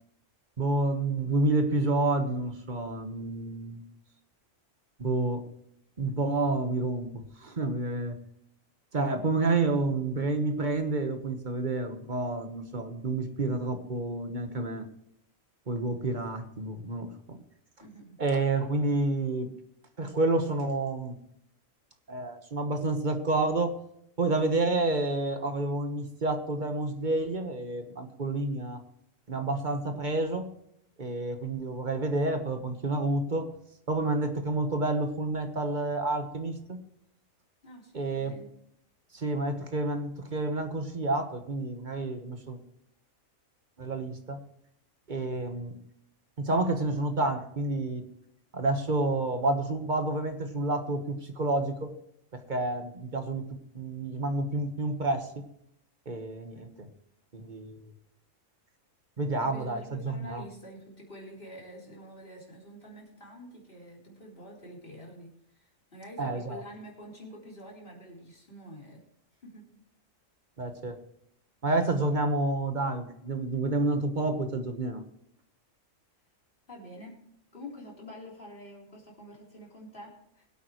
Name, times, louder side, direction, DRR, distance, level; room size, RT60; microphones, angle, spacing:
voice 1, 0.6-3.9 5.0-5.5 6.0-8.2 8.9-14.9 15.7-17.4 18.2-19.5 20.0-21.2 22.1-23.8 24.2-28.8 29.3-30.5 31.0-33.5 33.9-36.8 37.9-38.4 39.1-42.6 43.8-44.4 45.1-45.8 46.4-48.0 48.5-51.9 52.3-53.4 53.7-55.4 56.1-56.9 57.3-57.9 59.2-60.4 66.2-66.6 70.6-71.0 71.6-75.0, right 2 dB, 40° right, 6 dB, 1.3 m, -29 dB
voice 2, 17.8-18.2 37.6-38.5 59.4-69.0 69.4-69.7 76.7-77.2 77.5-80.5, equal, 40° left, -3 dB, 3.9 m, -47 dB
22.0 x 8.5 x 3.1 m, 0.75 s
omnidirectional pair, 1.4 m